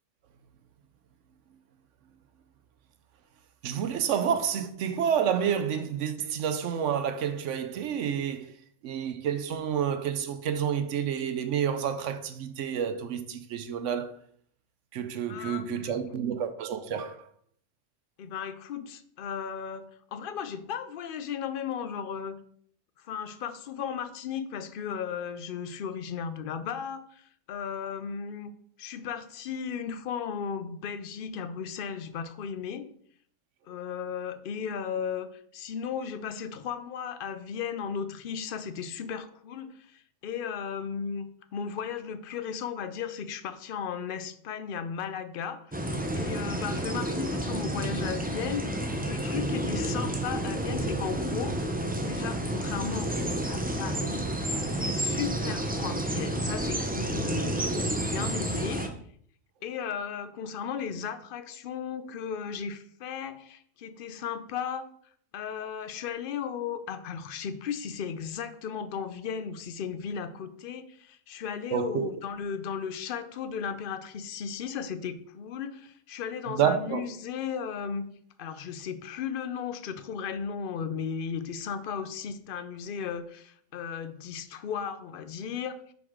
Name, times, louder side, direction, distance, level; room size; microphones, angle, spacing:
voice 1, 3.6-8.5 8.8-14.2 14.9-17.2 71.7-72.1 76.5-77.0, right 8 dB, 75° right, 1.0 m, -29 dB
voice 2, 15.3-16.0 18.2-22.4 23.0-28.5 28.8-32.9 33.7-51.6 52.0-53.1 53.5-54.3 54.7-58.8 59.6-64.9 65.3-78.1 78.4-85.9, left 7 dB, 60° left, 0.6 m, -35 dB
sound 1, 45.7-58.9, right 1 dB, 15° right, 0.4 m, -30 dB
6.1 x 4.7 x 3.7 m
omnidirectional pair, 1.3 m